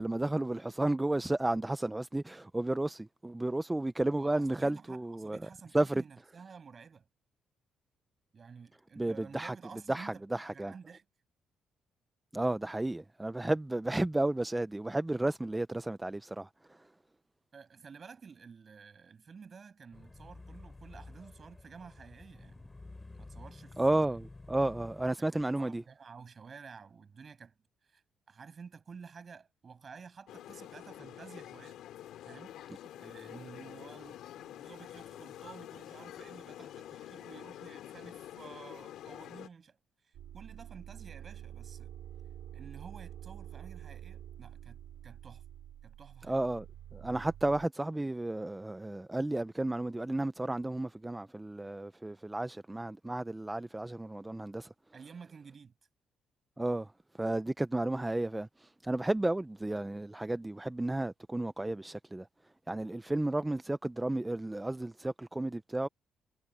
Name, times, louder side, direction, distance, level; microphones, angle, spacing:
voice 1, 0.0-6.0 9.0-9.6 9.9-10.7 12.3-16.8 23.8-25.8 46.3-46.7 46.9-54.7 56.6-56.9 57.2-62.3 62.7-65.9, right 2 dB, 10° right, 0.6 m, -32 dB
voice 2, 4.1-7.1 8.3-11.0 17.5-22.7 23.1-24.1 25.2-27.5 27.8-28.0 28.3-31.8 32.3-39.8 40.0-41.9 42.5-45.4 45.8-46.4 54.9-55.7, right 5 dB, 40° right, 6.9 m, -52 dB
sound 1, 19.9-25.1, left 2 dB, 20° left, 3.8 m, -51 dB
sound 2, 30.3-39.5, left 12 dB, 80° left, 4.1 m, -47 dB
sound 3, 40.1-47.7, right 11 dB, 75° right, 3.7 m, -48 dB
cardioid pair, 90°, 0 cm